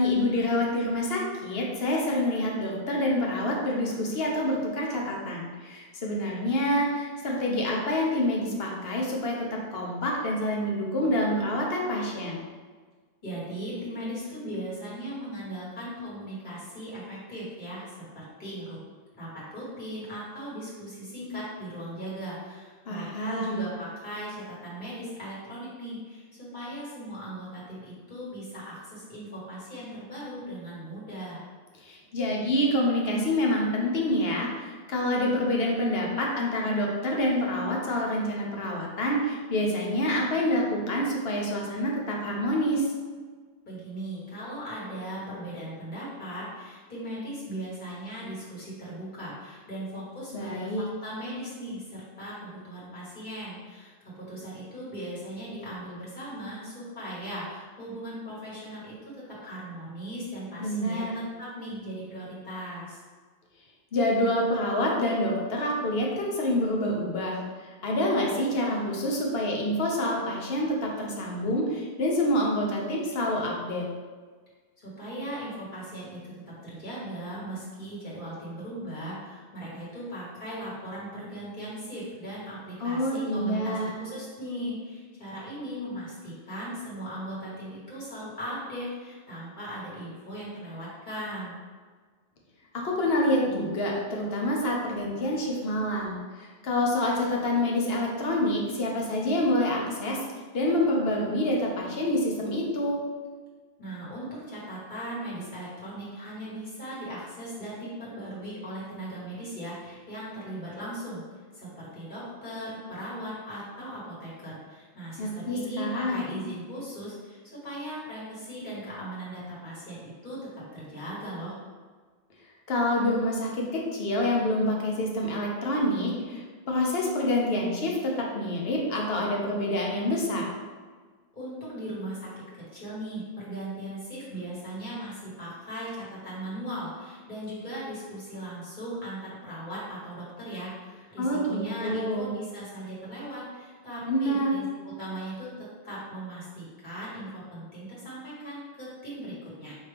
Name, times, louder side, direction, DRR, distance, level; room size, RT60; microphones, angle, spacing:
voice 1, 0.0-12.4 22.9-23.6 31.8-42.9 50.3-50.9 60.6-61.1 63.9-67.4 67.8-73.9 82.8-84.0 92.7-100.2 100.5-103.0 115.2-116.3 122.7-130.5 141.2-142.3 144.1-144.5, left 1 dB, 75° left, -1 dB, 1.0 m, -27 dB
voice 2, 13.2-18.8 19.2-31.4 43.6-59.1 59.4-63.0 74.8-76.2 76.6-91.6 103.8-111.2 111.5-120.4 120.7-121.5 131.3-144.6 145.0-149.7, right 1 dB, 50° left, -8 dB, 1.5 m, -38 dB
4.4 x 2.8 x 3.3 m, 1.5 s
omnidirectional pair, 1.0 m